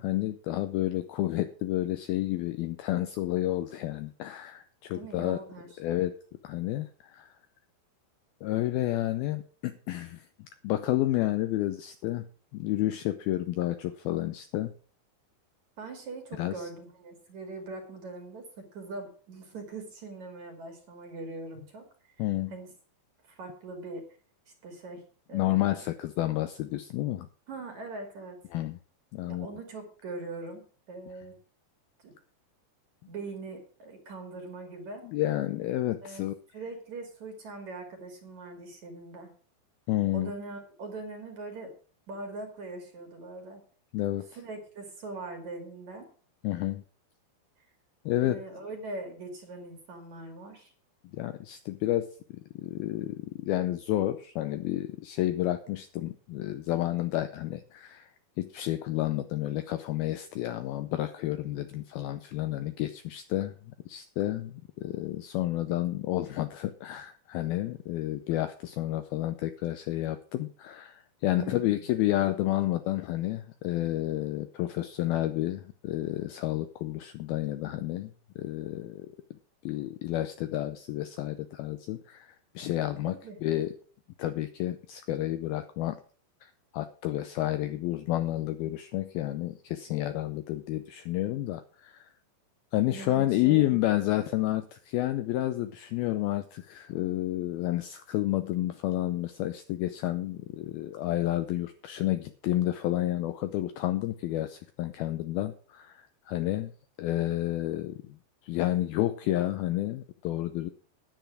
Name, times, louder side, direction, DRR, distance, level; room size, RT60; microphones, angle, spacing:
voice 1, 0.0-5.4 5.8-6.1 6.4-7.3 8.4-12.3 12.5-14.7 16.4-16.7 22.2-22.5 25.3-27.3 28.5-28.8 29.1-29.5 35.0-36.3 39.9-40.3 43.9-44.3 46.4-46.8 48.1-48.4 51.1-52.1 52.6-58.1 58.4-63.5 63.9-79.1 79.7-83.1 83.4-83.7 84.2-86.0 86.4-92.1 92.7-106.7 107.0-108.2 108.4-110.7, left 15 dB, 90° left, 10 dB, 2.1 m, -30 dB
voice 2, 4.9-5.7 15.8-22.2 22.5-22.7 23.2-24.1 24.5-25.0 25.3-25.8 27.5-28.4 29.3-31.4 32.0-32.1 33.1-35.1 36.0-36.2 36.5-39.3 40.1-41.7 42.1-43.6 44.3-46.1 48.2-50.7 71.4-71.8 83.0-83.4 92.7-94.1, right 3 dB, 45° right, 4 dB, 3.1 m, -42 dB
10.5 x 9.2 x 6.3 m, 0.42 s
omnidirectional pair, 5.2 m